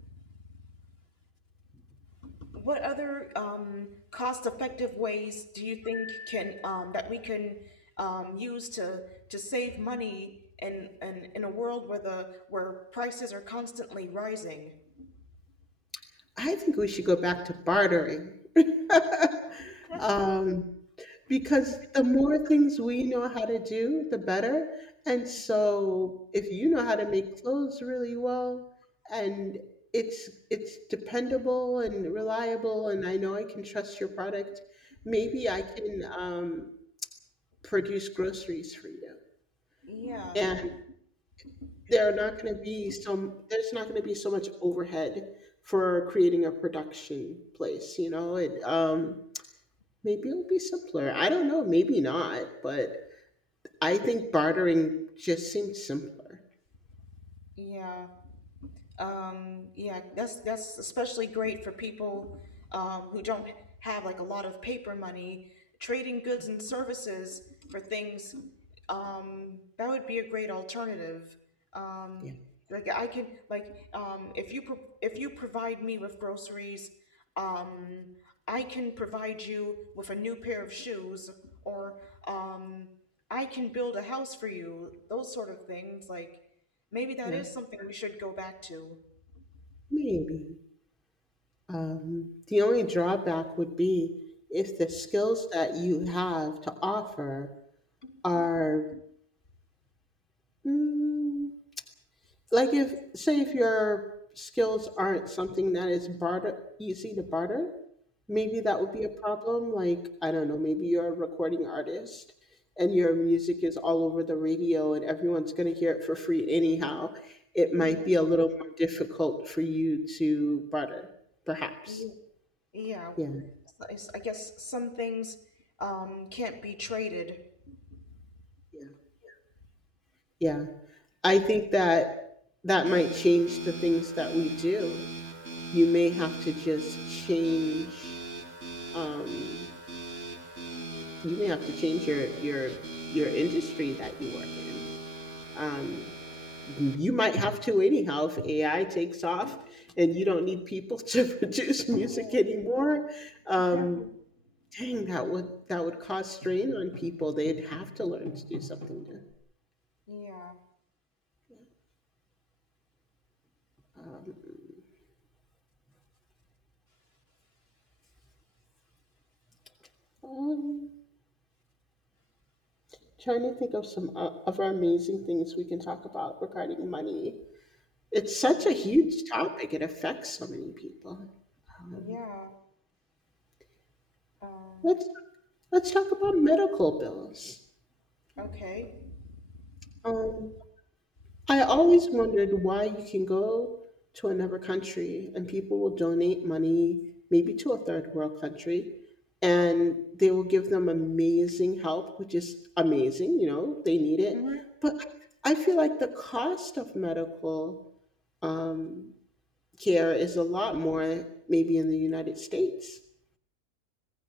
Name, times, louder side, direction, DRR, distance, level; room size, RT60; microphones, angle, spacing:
voice 1, 2.2-10.3 10.6-15.1 19.9-20.1 25.5-25.6 32.2-32.4 36.0-36.1 39.8-40.8 41.4-41.8 57.6-58.1 58.6-58.7 59.0-62.4 62.7-63.5 63.8-65.4 65.8-68.5 68.9-71.3 71.7-72.3 72.7-76.9 77.4-78.1 78.5-81.3 81.6-82.9 83.3-86.3 86.9-89.0 98.0-98.5 98.9-99.0 117.8-118.1 121.9-122.1 122.7-123.2 123.8-125.4 125.8-127.4 127.7-128.0 129.2-129.4 152.0-152.4 153.7-154.1 160.1-160.6 178.5-178.6 181.9-182.5 184.4-184.9 188.4-189.2 204.3-204.6, left 2 dB, 40° left, 5 dB, 2.9 m, -35 dB
voice 2, 16.4-20.6 21.0-28.6 29.0-29.6 29.9-34.4 35.0-36.7 37.6-39.2 40.3-40.7 41.9-45.2 45.7-49.2 50.0-52.9 53.8-56.0 72.2-72.4 87.2-87.5 89.9-90.6 91.7-94.1 94.5-97.5 98.2-98.9 100.6-101.5 102.5-104.0 104.4-107.7 108.3-112.2 112.8-121.1 121.5-122.0 123.2-123.4 128.7-128.9 130.4-130.7 131.2-132.1 132.6-135.0 135.7-138.1 138.9-139.7 141.2-142.8 143.1-144.8 145.5-146.1 146.6-154.0 154.7-159.2 161.5-161.6 164.0-164.3 170.2-170.9 173.2-177.3 178.1-181.3 181.7-182.2 184.8-185.0 185.7-187.6 190.0-190.5 191.5-193.7 194.1-197.0 197.3-198.9 199.4-204.3 204.8-204.9 205.4-207.8 208.4-209.1 209.8-213.0, left 1 dB, ahead, 2 dB, 2.9 m, -28 dB
sound 1, 132.9-147.0, right 2 dB, 40° right, 4.1 m, -40 dB
sound 2, 147.2-147.8 148.1-149.0 149.4-150.2 150.7-150.8 151.0-151.6 151.9-152.7 153.6-154.5 154.9-155.5 156.2-159.3, left 1 dB, 70° right, 5.8 m, -40 dB
27.5 x 18.5 x 7.5 m, 0.66 s
omnidirectional pair, 1.6 m